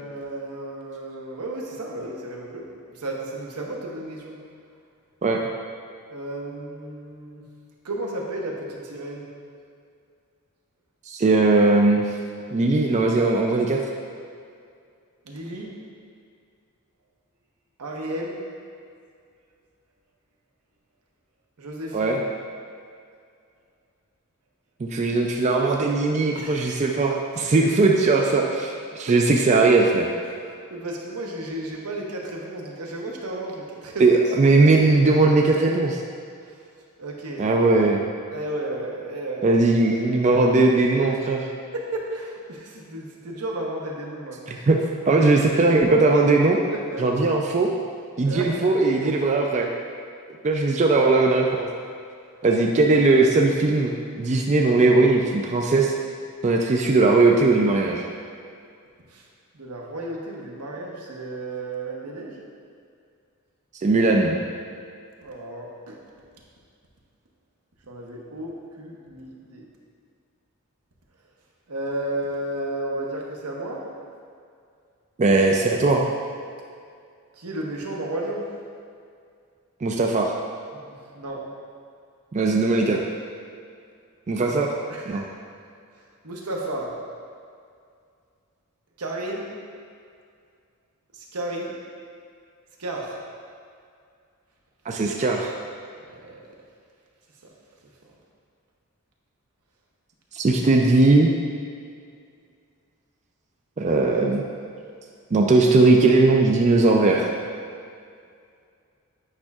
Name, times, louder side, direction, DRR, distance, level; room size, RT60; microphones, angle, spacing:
voice 1, 0.0-2.7 2.9-4.4 6.1-7.4 7.8-9.3 15.2-15.7 17.8-18.4 21.6-22.2 26.3-26.7 30.3-30.4 30.7-34.1 36.5-36.6 37.0-37.4 38.3-39.4 41.2-41.3 41.7-44.4 46.7-47.1 48.3-48.5 49.0-49.1 49.4-49.5 59.1-59.3 59.5-62.4 65.2-66.0 67.9-69.6 71.7-73.9 77.4-78.4 80.7-81.4 84.4-85.3 86.2-86.9 89.0-89.5 91.1-91.7 92.8-93.2 96.0-96.4 97.4-97.5, right 1 dB, 85° right, -1 dB, 0.9 m, -33 dB
voice 2, 11.1-12.1 12.5-13.9 21.9-22.2 24.8-30.1 34.0-36.0 37.4-38.0 39.4-41.5 44.5-44.8 45.1-46.6 47.0-47.7 48.2-49.7 50.4-51.7 52.4-55.9 56.4-58.0 63.8-64.4 75.2-76.1 79.8-80.3 82.3-83.0 84.3-84.7 85.1-85.2 94.9-95.5 100.3-101.3 103.8-104.5 105.3-107.3, right 3 dB, 30° right, 1 dB, 0.3 m, -19 dB
8.7 x 5.3 x 2.4 m, 2.3 s
head